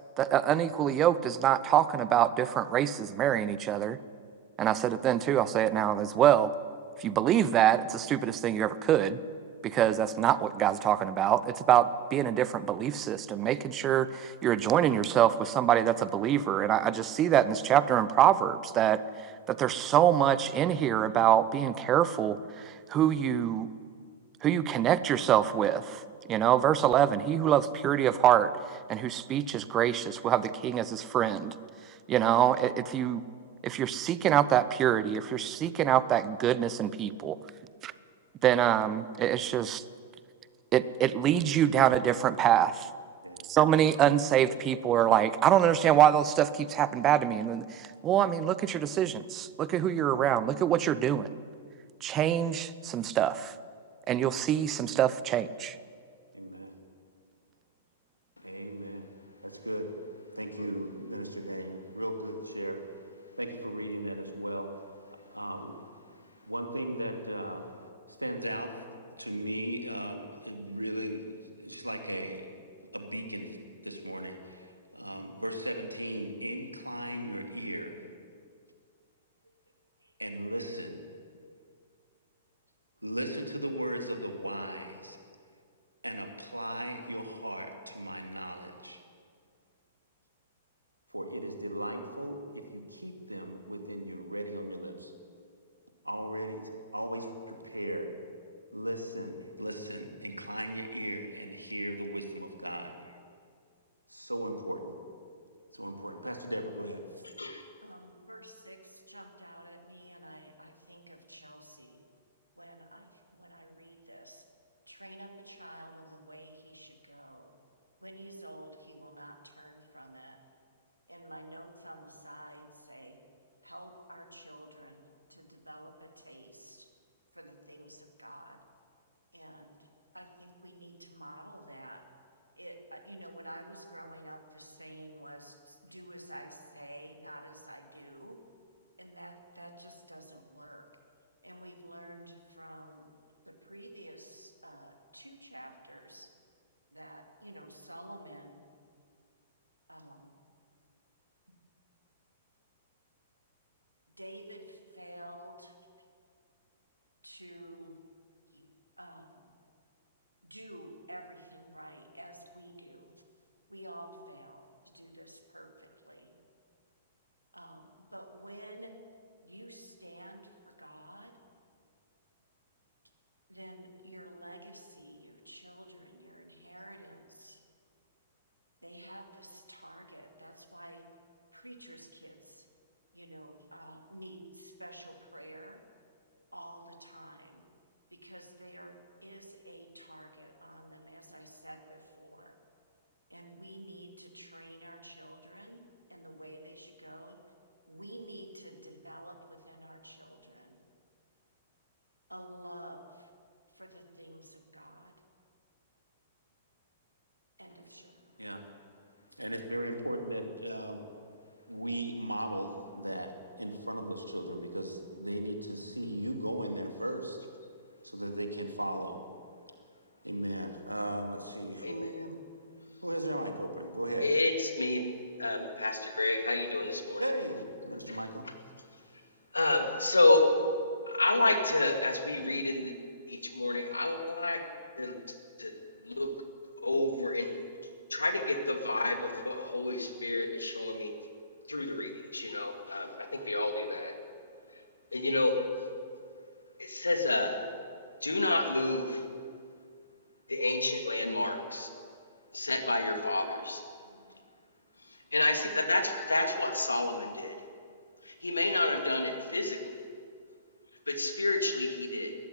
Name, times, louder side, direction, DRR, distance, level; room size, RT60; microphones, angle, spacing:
voice 1, 0.2-4.0 4.6-6.5 7.0-9.2 9.6-19.0 19.5-23.7 24.4-26.0 26.3-28.5 28.9-31.5 32.1-33.2 33.6-37.4 37.8-37.9 38.4-39.8 40.7-42.9 43.5-51.4 52.0-53.5 54.1-55.8, right 10 dB, 25° right, 16 dB, 0.7 m, -25 dB
voice 2, 56.3-56.8 58.4-59.1 59.4-59.9 60.4-62.8 63.4-64.7 65.3-65.7 66.4-67.6 68.1-72.4 72.9-78.0 80.2-81.0 83.0-85.2 86.0-89.0 91.1-95.1 96.0-98.1 98.7-103.2 104.1-105.0 105.7-107.1 107.8-112.0 112.6-114.4 114.9-117.5 118.0-120.4 121.1-123.2 123.6-125.0 125.3-126.9 127.4-128.6 129.3-129.8 130.1-132.0 132.6-138.4 139.0-140.9 141.4-143.1 143.5-146.3 146.9-148.6 149.9-150.3 154.2-155.7 157.2-158.0 158.5-158.6 159.0-159.3 160.4-163.1 163.7-164.6 164.9-166.3 167.5-169.0 169.4-170.5 170.8-171.3 173.5-177.6 178.8-181.0 181.5-182.6 183.1-185.8 186.5-187.6 188.1-189.0 189.2-192.5 193.3-195.8 196.1-197.4 197.9-200.8 202.3-203.1 203.8-205.1 207.6-208.6 209.4-211.1 211.7-213.3 213.6-217.4 218.0-219.2 220.2-222.4 223.0-224.3 227.2-228.5 254.1-254.2, right 1 dB, 85° right, 4 dB, 2.4 m, -40 dB
voice 3, 221.8-222.2 224.2-225.0 225.4-227.3 228.1-228.2 229.5-230.4 231.0-232.9 233.3-234.6 235.0-235.2 235.6-235.7 236.0-236.3 236.8-237.5 238.1-241.1 241.7-244.1 245.1-245.5 246.8-247.6 248.2-249.2 250.5-251.9 252.5-253.8 255.0-257.5 258.2-259.9 261.1-262.3, left 2 dB, 80° left, 5 dB, 2.6 m, -29 dB
20.0 x 14.0 x 9.9 m, 2.2 s
figure-of-eight pair, 110°, 0 cm